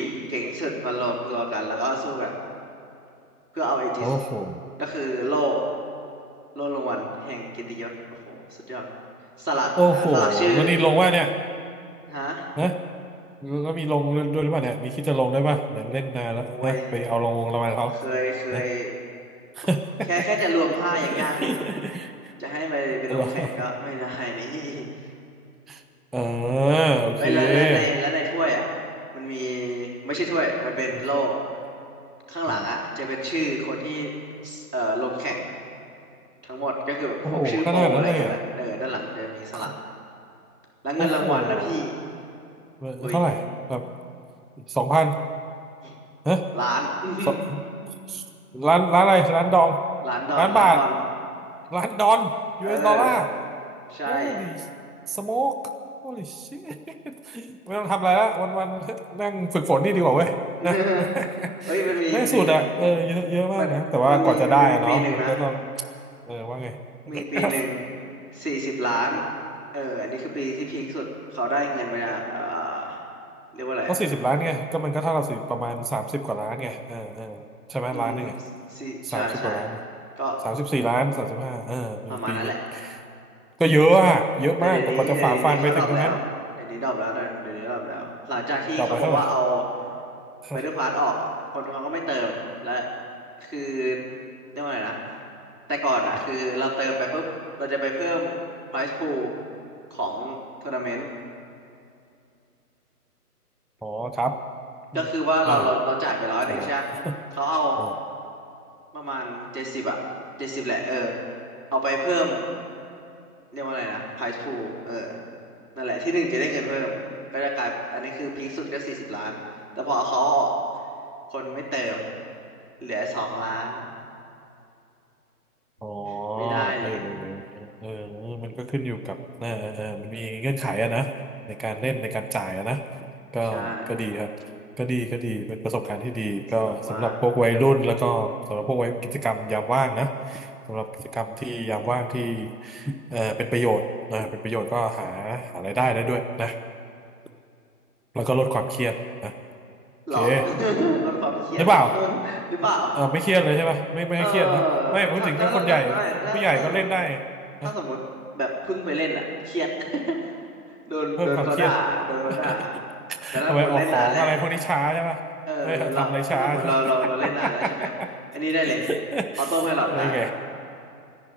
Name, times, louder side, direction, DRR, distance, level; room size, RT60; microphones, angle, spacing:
voice 1, 0.0-2.3 3.5-4.2 4.8-5.6 6.6-7.9 8.3-8.4 8.7-8.9 9.4-10.7 12.1-12.5 16.4-16.9 17.9-18.9 19.6-19.7 20.1-21.6 22.4-24.8 27.2-28.7 29.1-31.4 32.3-34.1 34.4-35.5 36.4-39.7 40.8-41.9 43.0-43.2 45.8-45.9 46.5-47.4 50.0-51.0 52.6-53.2 53.9-54.4 60.6-61.1 61.7-62.6 63.6-63.7 64.1-65.4 67.1-67.8 68.3-69.2 69.7-71.0 71.3-73.0 73.5-74.0 77.9-78.3 78.7-79.6 80.2-80.4 82.1-82.6 84.6-86.2 86.6-89.6 90.5-91.3 91.5-92.9 93.4-94.0 94.6-95.0 95.7-97.2 97.6-98.3 98.7-99.3 99.9-100.4 100.6-101.1 104.9-106.9 107.3-107.8 108.9-110.0 110.4-111.2 111.7-112.4 113.5-115.2 115.8-117.0 117.3-119.4 119.8-120.5 121.3-122.0 122.8-123.9 126.4-127.0 133.5-133.9 136.6-137.2 150.1-153.0 154.2-156.8 157.6-158.0 158.3-160.3 160.9-162.8 163.3-164.3 165.5-167.9 168.3-168.9 169.5-170.2, right 1 dB, 85° right, -2 dB, 3.9 m, -26 dB
voice 2, 4.0-4.6 9.8-11.4 12.6-12.8 13.4-18.0 18.5-18.6 19.6-20.1 21.1-22.1 23.1-23.5 25.7-25.8 26.1-27.9 37.2-38.4 39.5-39.7 41.0-41.9 42.8-43.4 43.7-43.9 44.7-45.2 46.3-46.5 47.3-47.6 48.1-48.2 48.5-49.8 50.4-50.8 51.7-52.3 52.6-53.3 54.1-54.6 55.1-55.6 56.0-60.4 60.6-61.8 62.1-65.6 66.3-66.8 67.1-67.6 73.9-77.4 77.7-78.4 79.0-79.7 80.4-83.0 83.6-86.1 88.8-89.2 90.4-90.6 103.8-104.4 105.5-105.7 106.5-106.7 107.0-107.1 107.8-107.9 125.8-131.1 131.5-132.8 133.3-134.3 134.8-143.8 144.1-146.6 148.1-149.0 149.2-149.3 150.2-150.5 151.6-151.9 153.0-154.6 154.9-156.0 156.3-157.2 157.6-157.7 161.2-161.7 162.3-162.5 163.1-165.2 165.6-166.8 167.0-168.1 168.9-169.5 169.9-170.3, right 2 dB, ahead, 7 dB, 0.3 m, -24 dB
14.5 x 10.0 x 9.3 m, 2.6 s
figure-of-eight pair, 150°, 46 cm